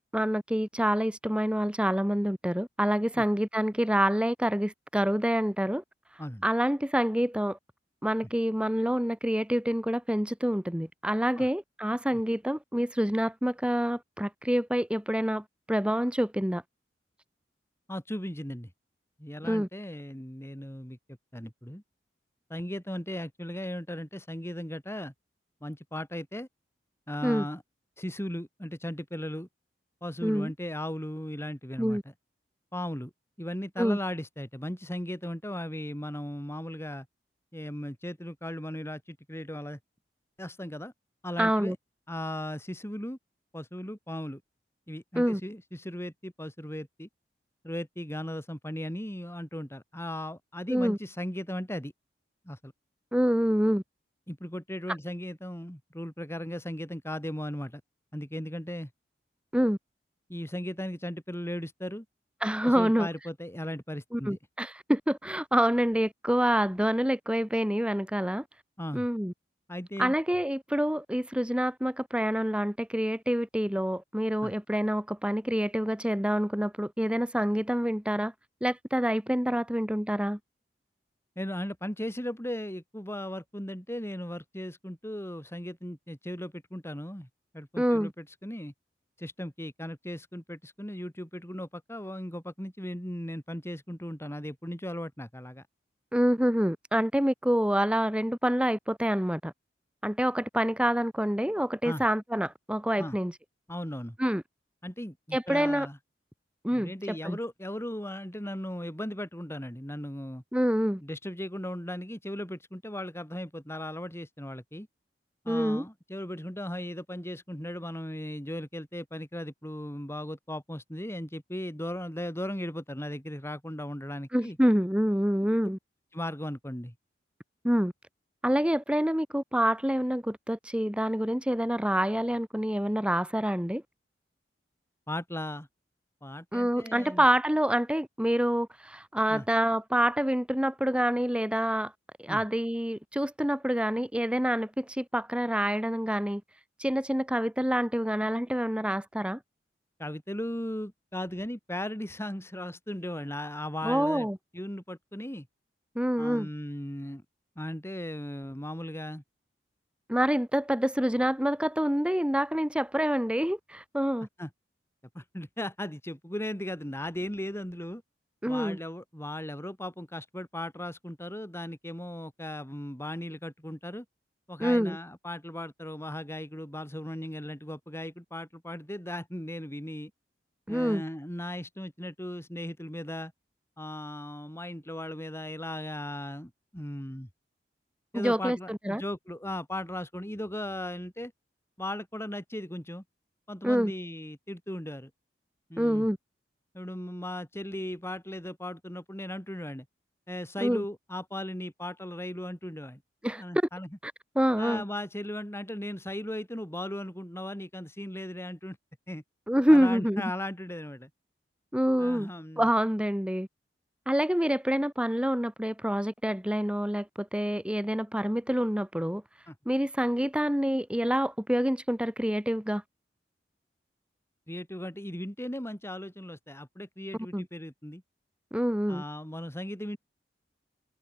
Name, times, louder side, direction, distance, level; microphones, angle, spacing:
voice 1, 0.0-5.8 6.1-7.6 8.0-16.6 19.4-19.7 27.2-27.5 30.2-30.5 31.8-32.0 33.8-34.0 41.4-41.8 45.2-45.4 50.7-51.0 53.1-53.8 59.5-59.8 62.4-63.1 64.1-68.4 68.9-69.3 70.0-78.3 78.6-80.4 87.8-88.1 96.1-99.5 100.0-103.4 104.2-104.4 105.3-105.9 106.6-107.4 110.5-111.0 115.5-115.8 124.3-125.8 127.6-127.9 128.4-133.8 136.5-141.9 142.2-146.4 146.8-149.4 153.8-154.4 156.0-156.5 160.1-164.3 168.4-168.8 174.6-175.0 180.7-181.0 188.1-189.0 193.6-193.9 195.8-196.2 200.6-200.8 203.2-203.4 204.0-204.8 209.5-210.3 211.7-212.3 212.6-213.5 214.1-219.2 219.7-222.8 227.3-227.5 228.5-229.0, equal, 5° right, 2.3 m, -27 dB
voice 2, 17.9-18.7 19.2-21.0 21.3-21.8 22.5-25.1 25.6-26.5 27.1-27.6 28.0-29.5 30.0-32.0 32.7-33.1 33.4-37.1 37.5-39.8 40.4-40.9 41.2-41.8 42.1-43.2 43.5-44.4 44.9-47.1 47.6-51.9 52.4-52.7 54.3-57.8 58.1-58.9 60.3-62.0 62.6-64.4 68.8-69.1 69.7-70.1 74.4-74.5 81.4-87.3 87.5-88.7 89.2-95.6 101.8-102.0 103.0-103.2 103.7-104.2 104.8-106.0 106.7-110.4 111.0-114.9 115.4-124.6 126.1-126.9 135.1-135.7 136.2-137.2 139.3-139.4 142.3-142.4 150.0-154.3 154.5-155.5 156.2-157.2 157.6-159.2 164.4-164.5 165.1-168.0 168.5-174.0 174.5-180.1 180.7-183.3 183.8-187.3 188.1-191.3 191.8-193.0 193.5-195.1 195.7-196.1 196.7-199.8 200.3-203.0 203.4-203.9 204.6-208.8 209.1-209.2 209.7-211.1 212.0-212.7 219.5-219.6 224.5-228.0 228.9-230.0, left 1 dB, 15° left, 6.4 m, -37 dB
head